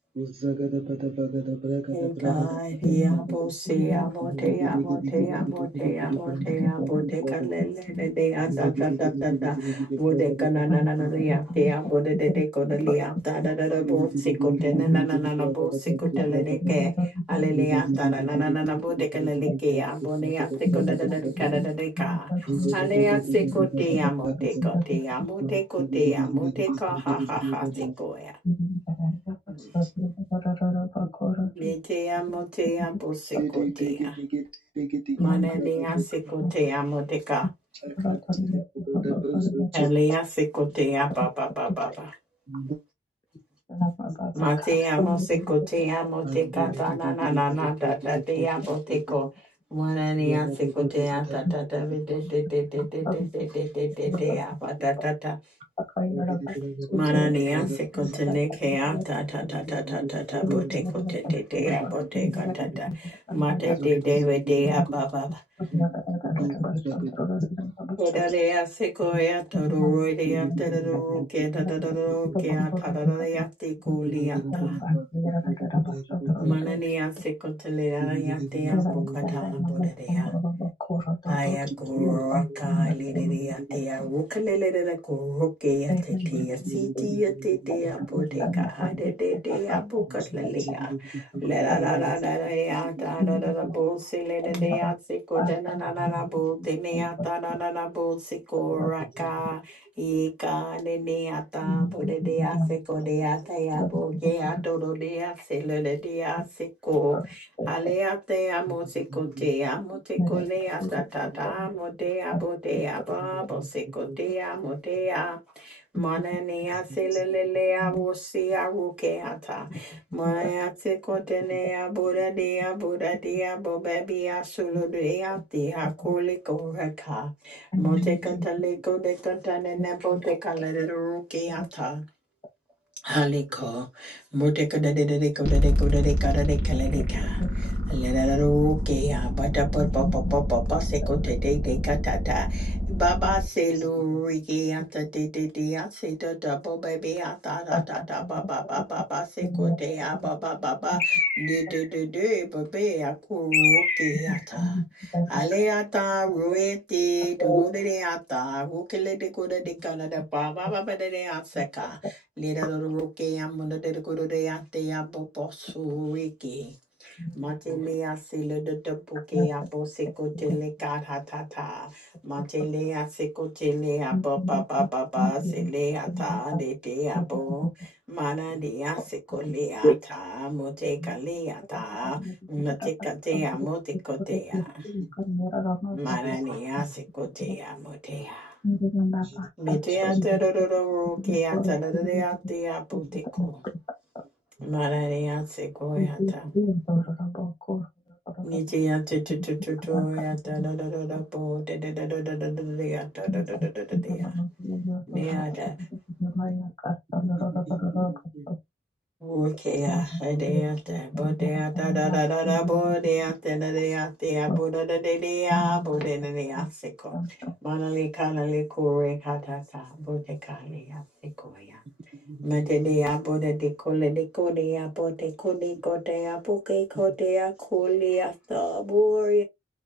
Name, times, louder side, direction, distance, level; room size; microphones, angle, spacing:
voice 1, 0.2-2.6 3.1-3.5 4.2-7.5 8.5-10.7 11.0-11.2 13.8-16.7 17.5-21.6 22.5-24.6 25.4-27.9 33.4-34.5 34.8-35.2 35.6-36.0 37.8-38.2 38.9-39.9 42.5-42.8 46.2-48.5 48.9-49.0 50.2-51.5 56.1-56.3 56.5-57.8 58.1-58.2 59.8-60.8 61.7-62.8 63.8-64.4 64.7-64.8 65.7-65.9 66.2-66.6 66.8-67.1 70.3-71.4 72.6-72.7 74.1-75.1 75.4-76.6 78.0-79.2 79.5-79.7 81.9-82.2 82.5-82.6 83.4-83.5 86.3-87.5 87.8-88.4 88.8-88.9 90.3-91.4 91.8-92.1 92.7-92.8 93.2-93.3 96.0-96.3 98.7-98.8 99.2-99.3 102.0-102.4 108.7-109.7 113.2-113.7 114.1-114.2 116.7-116.8 144.1-144.2 167.7-167.8 184.5-184.6 186.1-186.8 189.2-189.4 194.6-194.7 205.2-205.3 207.7-208.4 222.2-223.0, right 3 dB, 35° right, 0.4 m, -31 dB
voice 2, 1.9-16.9 17.3-28.3 29.5-29.7 31.5-34.1 35.2-37.5 39.7-42.1 44.3-49.3 49.7-55.4 56.9-65.4 68.0-74.8 76.4-80.3 81.3-132.0 133.0-154.7 155.3-162.0 162.4-166.7 167.0-177.7 178.1-182.2 182.5-184.6 185.9-188.6 189.6-193.6 194.6-196.5 198.4-204.2 205.1-205.8 209.2-217.2 217.6-221.8 222.4-229.4, right 1 dB, 5° right, 1.5 m, -28 dB
voice 3, 2.8-3.4 3.7-5.5 6.4-7.2 7.6-8.1 10.7-10.9 11.3-11.7 12.3-12.4 12.7-12.9 14.7-15.3 15.9-16.3 16.6-17.5 19.5-19.6 20.6-21.7 22.0-22.7 23.4-23.6 23.9-24.1 24.6-25.3 28.4-29.4 29.7-31.8 35.2-35.6 35.9-36.0 36.4-36.5 38.0-39.9 43.7-44.7 45.0-45.5 46.5-46.7 51.5-51.6 52.8-53.3 54.0-54.4 56.0-56.5 56.9-57.3 57.6-58.4 58.7-59.0 60.4-61.3 61.7-62.6 62.9-63.0 63.3-63.8 64.6-64.9 65.7-68.0 69.5-71.2 71.6-72.0 72.3-73.4 73.9-74.0 74.3-76.8 78.7-83.4 83.7-84.1 85.9-87.1 88.2-90.1 90.7-90.8 91.3-91.4 91.7-91.8 93.2-93.8 94.4-94.9 95.3-96.2 96.6-96.7 96.9-97.3 98.8-98.9 101.6-102.8 103.7-104.6 106.4-106.5 107.1-107.3 107.6-107.9 110.2-110.4 110.8-111.7 112.3-112.5 115.9-116.4 117.8-118.1 119.7-119.8 120.2-120.5 124.7-124.8 125.8-126.1 127.7-128.5 129.8-129.9 130.1-130.2 131.6-131.7 137.4-137.5 139.8-140.3 142.9-143.0 147.7-147.8 148.2-148.3 148.8-148.9 149.4-149.8 150.2-150.3 150.9-151.0 154.3-154.8 155.1-155.4 157.4-157.7 160.2-160.3 161.6-161.7 167.2-167.5 169.3-169.7 170.3-170.6 172.4-172.5 174.1-174.9 175.2-175.7 176.1-176.6 177.1-177.7 179.8-179.9 181.0-181.2 181.7-182.3 182.8-182.9 183.3-183.5 184.3-186.2 186.8-186.9 187.4-187.6 188.6-190.5 191.2-192.5 192.9-193.5 196.0-197.9 198.3-198.6 199.9-200.7 201.1-201.2 203.3-205.4 206.2-208.1 208.5-208.6 209.9-210.2 210.5-212.9 214.5-214.6 215.5-216.1 216.5-216.7 217.1-217.6, left 1 dB, 25° left, 0.4 m, -29 dB
sound 1, 135.4-143.5, equal, 55° right, 1.5 m, -26 dB
Bird, 151.0-151.8 153.5-154.4, left 5 dB, 60° left, 0.8 m, -23 dB
3.3 x 2.6 x 2.3 m
head